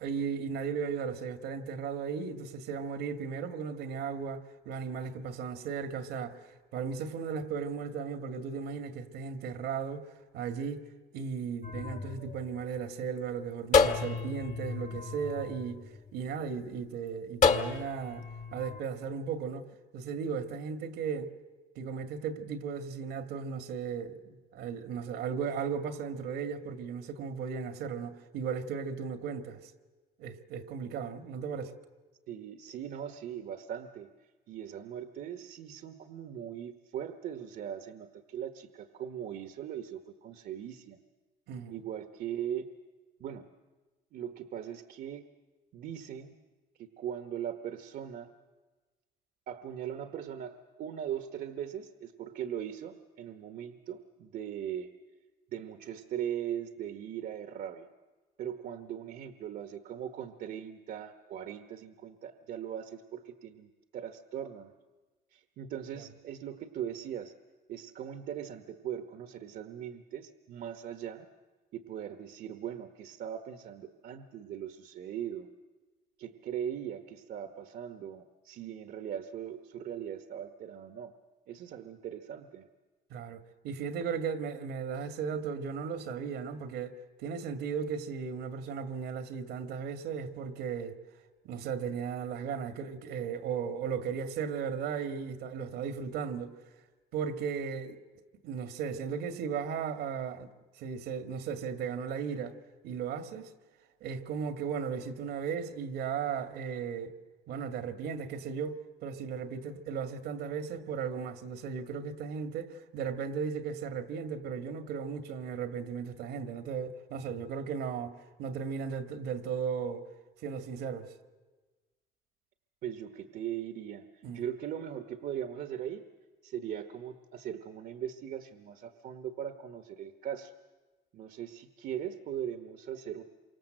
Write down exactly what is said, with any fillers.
y, y nadie lo iba a ayudar, o sea, iba a estar enterrado ahí, entonces se iba a morir primero porque no tenía agua, los animales que pasaban cerca, o sea, para mí esa fue una de las peores muertes también, porque tú te imaginas que estés enterrado allí y vengan todo ese tipo de animales de la selva, lo que hormigas, serpientes, lo que sea, y, y nada, y, y te, y te van a, a despedazar un poco, ¿no? Entonces digo, esta gente que, que comete este tipo de asesinatos, no sé... No sé, algo, algo pasa dentro de ellas porque yo no sé cómo podrían hacerlo, ¿no? Igual la historia que tú me cuentas es, es complicado, ¿no? ¿No te parece? Sí, sí, no, sí, bastante. Y esas muertes sí son como muy fuertes, o sea, se nota que la chica como hizo, lo hizo fue con sevicia. Ujú. Igual que, bueno, lo que pasa es que dicen que cuando la persona apuñala a una persona una, dos, tres veces es porque lo hizo en un momento de, de mucho estrés, de ira, de rabia. Pero cuando un ejemplo lo hace como con treinta, cuarenta, cincuenta, ya lo hace es porque tiene un trastorno. Claro. Entonces es lo que tú decías, es como interesante poder conocer esas mentes más allá y poder decir, bueno, ¿qué estaba pensando antes de lo sucedido? ¿Qué creía que estaba pasando? Si en realidad su, su realidad estaba alterada o no. Eso es algo interesante. Claro, y fíjate que ahora que me, me das ese dato, yo no lo sabía, ¿no? Porque tiene sentido que si una persona apuñala así tantas veces es porque, no sé, tenía las ganas cre- que- eh, o, o lo quería hacer de verdad y está- lo estaba disfrutando. Porque, no sé, siento que si vas a, a- si se, no sé, se te ganó la ira y lo haces, es como que, bueno, lo hiciste una vez y ya, eh, bueno, te arrepientes, qué sé yo, pero si lo repites, lo haces tantas veces por algo más. Entonces yo creo que esta gente de repente dice que se arrepiente, pero yo no creo mucho en el arrepentimiento de esta gente. No te, no sé, yo creo que no, no terminan del, del todo siendo sinceros. Pues yo qué te diría. Yo creo Mm, que lo mejor que podríamos hacer ahí sería como hacer como una investigación más a fondo para conocer el caso. No sé si quieres, podremos hacer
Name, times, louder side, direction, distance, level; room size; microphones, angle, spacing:
voice 1, 0.0-10.1 10.3-10.8 11.1-15.8 16.1-18.2 18.5-19.6 19.9-21.3 21.8-29.6 30.2-31.7 41.5-41.8 66.0-66.1 83.1-91.0 91.4-96.5 97.1-98.0 98.4-100.5 100.8-102.5 102.8-103.5 104.0-107.1 107.5-118.1 118.4-120.0 120.4-121.1 124.2-124.4, right 6 dB, 80° right, 2.1 m, -36 dB
sound 1, 11.6-13.1 13.7-16.3 17.4-18.8, left 5 dB, 45° left, 1.8 m, -30 dB
voice 2, 32.3-34.1 34.5-41.0 41.7-42.7 43.2-43.5 44.1-45.2 45.7-46.4 46.8-48.3 49.5-54.9 55.5-57.9 58.4-64.7 65.3-67.3 67.7-71.3 71.7-75.5 76.2-81.1 81.5-82.7 122.8-124.0 124.3-126.0 126.4-130.5 131.1-133.2, right 9 dB, 65° right, 1.4 m, -39 dB
27.5 x 25.0 x 7.8 m
cardioid pair, 110°, 17 cm